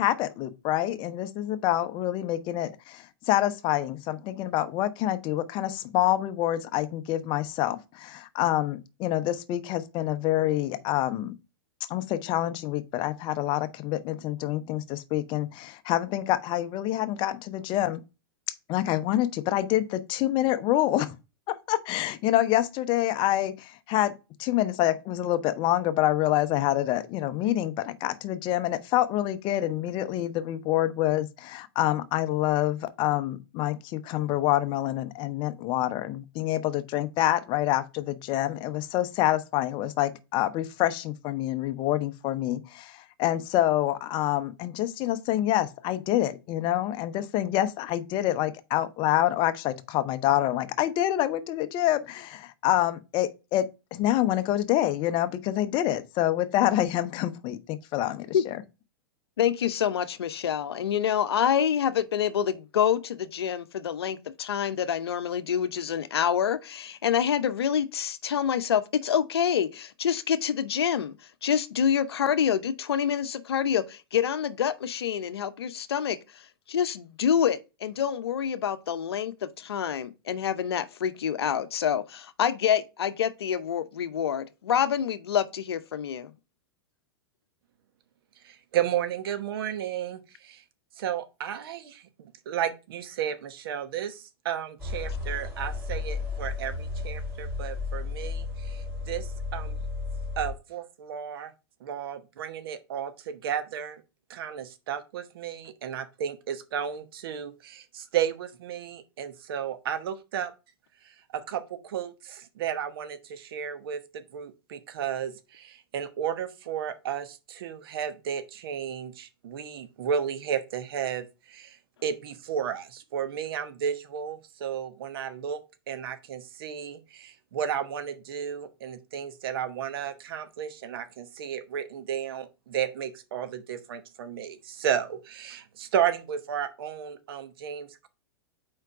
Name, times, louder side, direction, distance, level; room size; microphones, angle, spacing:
voice 1, 0.0-11.3 11.9-18.0 18.7-21.1 21.5-24.1 24.4-58.6, left 14 dB, 40° left, 0.7 m, -27 dB
voice 2, 59.4-71.1 71.4-76.2 76.7-86.3, left 8 dB, 80° left, 0.7 m, -27 dB
voice 3, 88.4-90.6 91.0-99.8 100.4-101.5 101.8-104.0 104.3-110.5 111.0-125.6 125.9-138.1, right 9 dB, 65° right, 1.0 m, -33 dB
sound 1, 94.8-100.5, left 4 dB, 15° right, 2.8 m, -33 dB
4.7 x 4.4 x 4.7 m
hypercardioid pair, 110°, 13 cm